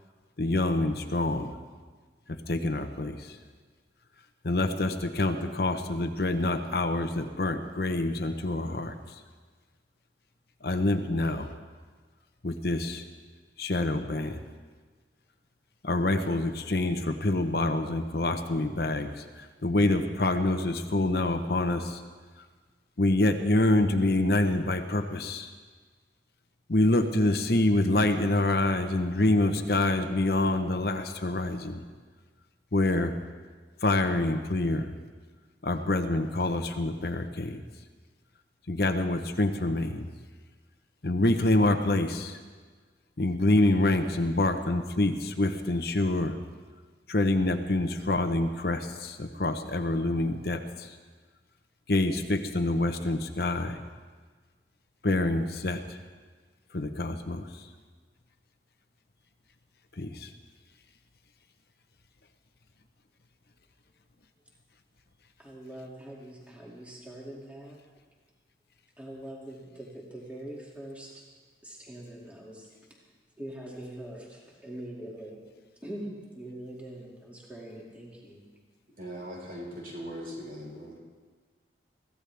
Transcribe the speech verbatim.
The young and strong have taken our place, and left us to count the cost of the dreadnought hours that burnt graves unto our hearts. I limp now with this shadow band. Our rifles exchanged for pill bottles and colostomy bags, the weight of prognosis full now upon us. We yet yearn to be ignited by purpose. We look to the sea with light in our eyes and dream of skies beyond the last horizon, where, fiery and clear, our brethren call us from the barricades to gather what strength remains and reclaim our place in gleaming ranks embarked on fleets swift and sure, treading Neptune's frothing crests across ever-looming depths, gaze fixed on the western sky, bearing set for the cosmos. Peace. I love how you how you started that. I love the the, the very first stanza. That was, you had me hooked immediately. You really did. That was great. Thank you. Yeah, I like how you put your words together.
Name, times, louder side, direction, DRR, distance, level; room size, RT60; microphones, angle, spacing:
voice 1, 0.4-1.5 2.3-3.4 4.4-8.9 10.6-11.5 12.4-13.0 13.6-14.4 15.8-19.2 19.6-22.0 23.0-25.5 26.7-31.8 32.7-33.1 33.8-34.9 35.6-37.6 38.7-40.1 41.0-42.4 43.2-46.4 47.1-50.9 51.9-53.8 55.0-56.0 56.7-57.6 60.0-60.3, left 2 dB, 60° left, 6 dB, 0.9 m, -26 dB
voice 2, 65.4-67.8 69.0-71.1 71.6-72.7 73.4-75.4 75.8-78.4, right 1 dB, 10° right, -4 dB, 2.4 m, -43 dB
voice 3, 79.0-81.0, equal, 55° right, -2 dB, 4.9 m, -40 dB
22.0 x 15.5 x 3.5 m, 1.5 s
head